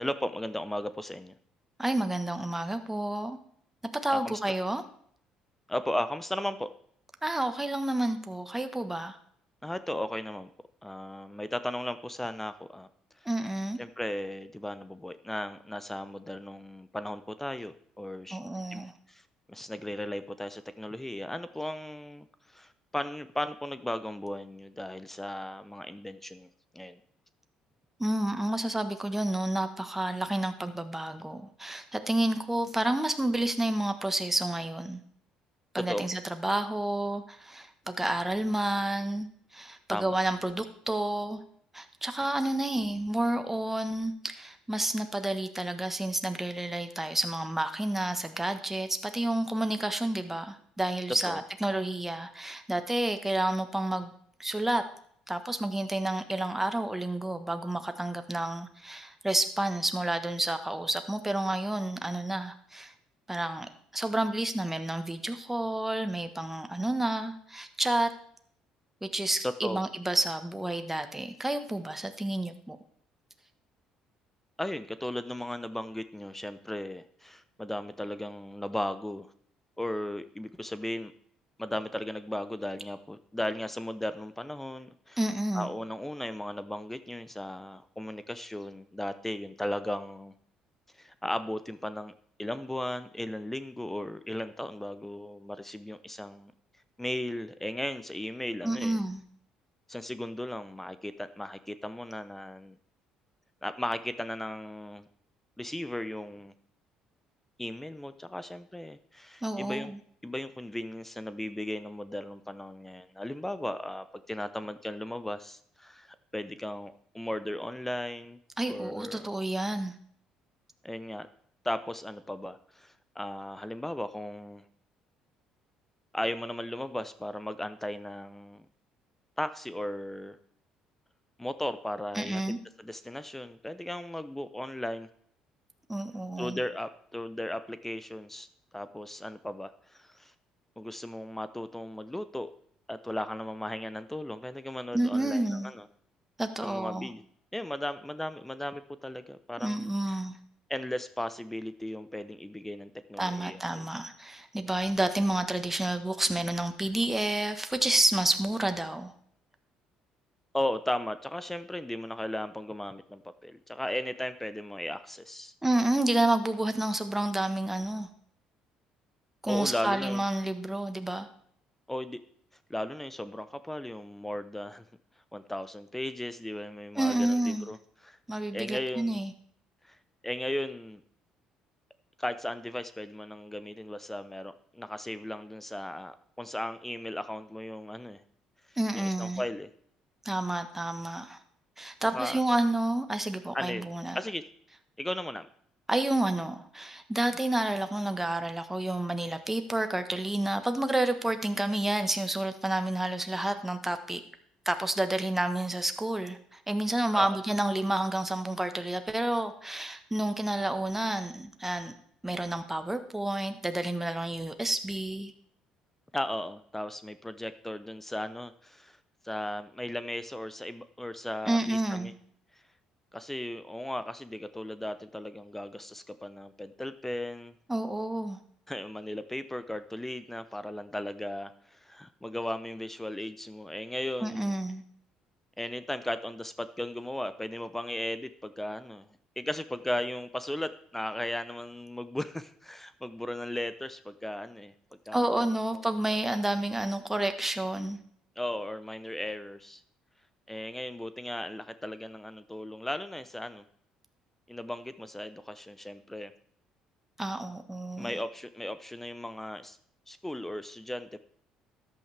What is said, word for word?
Hello po, magandang umaga po sa inyo. Ay, magandang umaga po. Ah, Napatawag po kamusta kayo? opo, ah, kamusta naman po? Ah, okey lang naman po. Kayo po ba? Ah, ito okey naman po. Ah, may tatanong lang po sana ako, ah, Mm. siyempre 'di ba nabubuhay na nasa modernong panahon po tayo or sh im Oo. mas nagre-rely po tayo sa teknolohiya. Ano po ang paano paano po nagbago ang buhay niyo dahil sa mga inbensyon ngayon? Hmm, ang masasabi ko diyan 'no, napakalaki ng pagbabago. Sa tingin ko parang mas mabilis na yung mga proseso ngayon, Totoo pagdating po, sa trabaho, pag-aaral man, tama. paggawa ng produkto, tsaka ano na, eh, more on mas napadali talaga since nagre-rely tayo sa mga makina, sa gadgets, pati yung komunikasyon 'di ba, dahil sa Totoo, teknolohiya. Dati kailangan mo pang magsulat, tapos maghintay ng ilang araw o linggo bago makatanggap ng response mula dun sa kausap mo. Pero ngayon ano na, parang sobrang bilis na, meron ng video call, may pang ano na, chat, which is totoo. ibang-iba sa buhay dati. Kayo po ba, sa tingin niyo po? Ayun, katulad ng mga nabanggit niyo siyempre madami talagang nabago or ibig ko sabihin madami talagang nagbago dahil nga po dahil nga sa modernong panahon. Ah, Mm. unang-una yung mga nabanggit niyo yung sa komunikasyon, dati yun talagang aabutin pa ng ilang buwan, ilang linggo or ilang taon bago ma-receive yung isang mail. Eh, ngayon sa email ano, eh, Mm. isang segundo lang makikita makikita mo na na na makikita na ng receiver yung email mo tsaka siyempre iba yung Oo. iba yung convenience na nabibigay ng modernong panahon ngayon. Halimbawa, ah, 'pag tinatamad kang lumabas, puwede kang umorder online Ay oo, or totoo 'yan. ayun nga. Tapos ano pa ba, ah, halimbawa kung ayaw mo naman lumabas para mag-antay ng taxi or motor para ihatid ka Mm. sa destinasyon, puwede kang mag-book online through Oo. their app through their applications. Tapos ano pa ba, kung gusto mong matutong magluto at wala ka namang mahingan ng tulong, puwede kang manood online ng Mm. ano, ng mga Totoo. video. Ayun madami madami madami po talaga, parang Mm. endless possibility yung puwedeng ibigay ng Tama, teknolohiya ngayon. tama. 'Di ba yung dating mga traditional books meron ng P D F, which is mas mura daw. Oo, tama. Tsaka siyempre hindi mo na kailangan pang gumamit ng papel, tsaka anytime puwede mong i-access. Mm, hindi ka na magbubuhat ng sobrang daming ano, kung Oo, lalo na sakali mang libro, 'di ba? oo, di lalo na yung sobrang kapal, yung more than one thousand pages, 'di ba, may mga gano'ng Mm. libro. Eh, Mabibigat ngayon 'yun, eh. eh, ngayon kahit saan device puwede mo ng gamitin basta meron naka-save lang dun sa kung saang email account mo yung ano, eh, yung isang Mm. file, eh. Tama, tama. Tapos Tsaka yung ano ay sige po, ano kayo yun muna. ah, sige, ikaw na muna. Ay yung ano, dati naalala ko nag-aaral ako yung Manila paper, cartolina, 'pag magre-reporting kami 'yan sinusulat pa namin halos lahat ng topic, tapos dadalhin namin sa school. Eh, minsan umaabot Oo, yan ng lima hanggang sampung kartolina pero nung kinalaunan, an meron ng PowerPoint, dadalhin mo na lang yung U S B. ah, oo. Tapos may projector dun sa ano, sa may lamesa or sa iba or sa kisame. Mm. Kasi oo nga, kasi 'di katulad dati talagang gagastos ka pa ng pentel pen, Oo. Manila paper, cartolina para lang talaga magawa mo yung visual aids mo. Eh, ngayon Mm. anytime kahit on the spot kang gumawa, puwede mo pang i-edit pagka ano, eh, kasi pagka yung pasulat nakakahiya naman magbura magbura ng letters pagka ano, eh, pagka Oo 'no, 'pag may ang daming ano correction. oo, or minor errors. Eh, ngayon buti nga ang laki talaga ng ano tulong lalo na yung sa ano, yung nabanggit mo sa edukasyon siyempre Ah, oo. may option may option na yung mga s school or estudyante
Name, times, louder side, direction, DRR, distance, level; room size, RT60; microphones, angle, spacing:
voice 1, 0.0-1.3 4.1-4.4 5.7-6.7 9.6-10.5 10.8-12.9 13.2-13.3 13.8-18.4 18.7-19.2 19.5-26.5 26.7-27.0 35.9-36.0 39.9-40.2 51.2-51.4 69.4-69.8 74.6-79.3 79.8-81.1 81.6-85.2 85.5-90.3 91.0-92.1 92.4-96.5 97.0-99.0 99.9-102.8 103.6-105.1 105.6-106.5 107.6-109.9 110.2-118.4 118.7-119.3 120.8-121.3 121.6-124.6 126.1-128.6 129.4-130.4 131.4-135.1 136.4-138.5 138.7-140.3 140.8-142.5 142.9-145.9 146.6-147.2 147.5-150.2 150.7-153.9 160.5-165.5 169.5-170.2 171.9-172.2 172.7-174.8 175.3-177.8 178.0-178.2 178.5-179.2 179.8-180.0 180.2-181.0 182.2-188.2 188.7-189.7 192.1-192.4 193.5-193.9 194.1-194.4 195.0-195.5 207.1-207.4 216.1-219.0 219.2-222.1 222.5-222.6 223.1-227.5 228.7-234.5 235.6-239.1 239.4-244.7 245.1-245.4 248.4-249.8 250.5-253.6 254.5-256.3 258.0-259.8 260.1-261.2, left 1 dB, 10° left, 13 dB, 0.7 m, -36 dB
voice 2, 1.8-3.4 4.0-4.8 7.2-9.2 13.2-13.8 18.3-18.9 28.0-35.0 35.7-39.3 39.5-41.4 41.7-54.1 54.4-54.8 55.3-62.9 63.3-68.1 69.0-72.8 85.2-85.7 98.6-99.2 109.4-110.0 118.6-119.9 132.1-132.6 135.9-136.6 144.9-145.7 146.4-147.1 149.6-150.4 153.2-159.1 165.6-168.1 169.4-171.3 176.9-177.7 178.3-179.3 188.8-189.4 190.2-191.4 191.8-194.2 195.9-204.2 204.6-211.9 212.2-215.3 221.4-222.1 227.7-228.4 234.2-234.8 245.1-248.0 257.2-258.1, right 1 dB, 10° right, 7 dB, 1.2 m, -30 dB
13.5 x 9.4 x 3.4 m, 0.62 s
hypercardioid pair, 60°, 3 cm